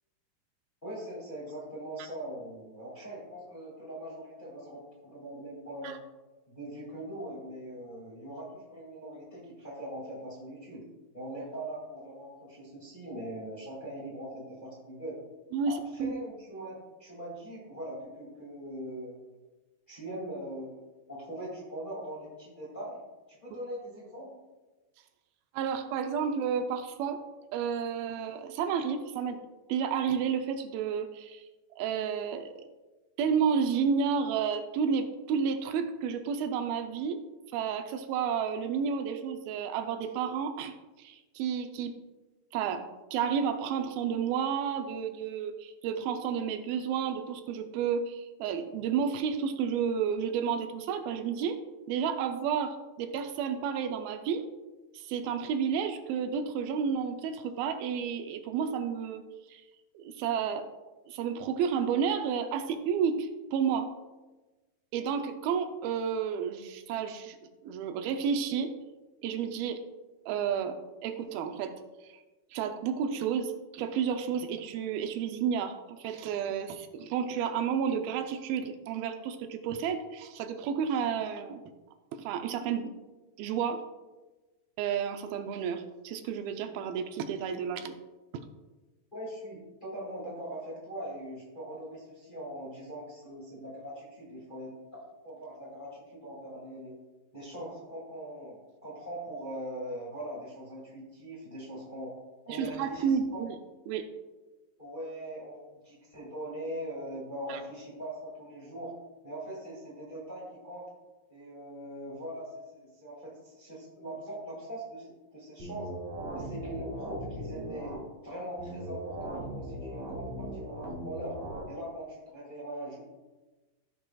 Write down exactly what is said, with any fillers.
Ouais, c'est c'est exactement ça. euh. Après, je pense que, que la majorité va se retrouver dans le même point de vue que nous, mais euh, il y aura toujours une minorité qui préfère en fait la solitude. Et on n'est pas là pour leur reprocher ceci, mais euh, chacun est libre en fait de faire ce qu'il veut. Ouais, c'est- Après, tu m'as tu m'as dit que, voilà, que, que, que tu aimes euh, retrouver du bonheur dans les petits détails. Tu peux donner des exemples? Alors, par exemple, euh, parfois, euh, ça m'arrive, ça m'est déjà arrivé le fait de euh, tellement j'ignore euh, tous les, tous les trucs que je possède dans ma vie, enfin, que ce soit euh, le minimum des choses, euh, avoir des parents qui, qui, enfin, qui arrivent à prendre soin de moi, de, de, de prendre soin de mes besoins, de tout ce que je peux, euh, de m'offrir tout ce que je, je demande et tout ça, ben, je me dis, déjà, avoir des personnes pareilles dans ma vie, c'est un privilège que d'autres gens n'ont peut-être pas, et, et pour moi, ça me, ça, ça me procure un bonheur euh, assez unique pour moi. Et donc, quand euh, je, enfin, je, je réfléchis et je me dis, euh, écoute, en fait, tu as beaucoup de choses, tu as plusieurs choses et tu, et tu les ignores. En fait, euh, quand tu as un moment de gratitude envers tout ce que tu possèdes, ça te procure un, enfin, une certaine joie, euh, un certain bonheur. C'est ce que je veux dire par des petits détails de la vie. Ouais, je suis totalement d'accord avec toi et je peux renommer ceci en disant que c'est c'est de la gratitude. Il faut, il faut avoir de la gratitude envers les, les choses qu'on qu'on, qu'on prend pour euh, voilà, des choses intuitives, des choses qu'on Je on suis ne réfléchit gratuite, pas. oui. Oui. Ouais, on se dit que c'est donné, euh, ben on réfléchit pas à ça tous les jours. Mais en fait, c'est c'est des détails qui comptent. Et euh, voilà, c'est c'est- c'est en fait c'est l'absence l'absence de, ces- de ces choses, ben, c'est qui nous prouve qu'ils étaient vraiment très importants, qui constituent une grande partie de notre bonheur. Et là, quand tu te réveilleras un jour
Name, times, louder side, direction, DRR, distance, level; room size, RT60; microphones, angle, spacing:
voice 1, 0.8-5.9 6.5-10.8 11.1-15.2 15.6-19.2 19.9-20.8 21.1-23.0 23.4-24.3 89.1-94.7 95.2-97.0 97.3-102.1 102.4-103.4 104.8-108.9 109.2-110.8 111.3-115.9 116.3-121.4 121.7-123.0, right 1 dB, 20° left, -6 dB, 1.7 m, -41 dB
voice 2, 15.5-16.1 25.5-27.2 27.5-29.4 29.7-31.4 31.8-32.5 33.2-37.2 37.5-41.9 42.5-42.8 43.1-51.6 51.9-54.5 54.9-59.2 59.5-59.6 60.0-60.7 61.1-63.9 64.9-67.4 67.6-68.7 69.2-69.8 70.3-70.8 71.0-71.7 72.1-72.2 72.5-81.6 82.1-82.9 83.4-83.8 84.8-88.0 88.3-88.5 102.5-103.6 103.9-104.1 107.5-107.6, right 7 dB, 85° right, 7 dB, 2.5 m, -31 dB
sound 1, 115.6-118.0 118.6-121.6, right 1 dB, 50° right, 2.6 m, -39 dB
15.5 x 5.9 x 2.3 m, 1.2 s
omnidirectional pair, 4.2 m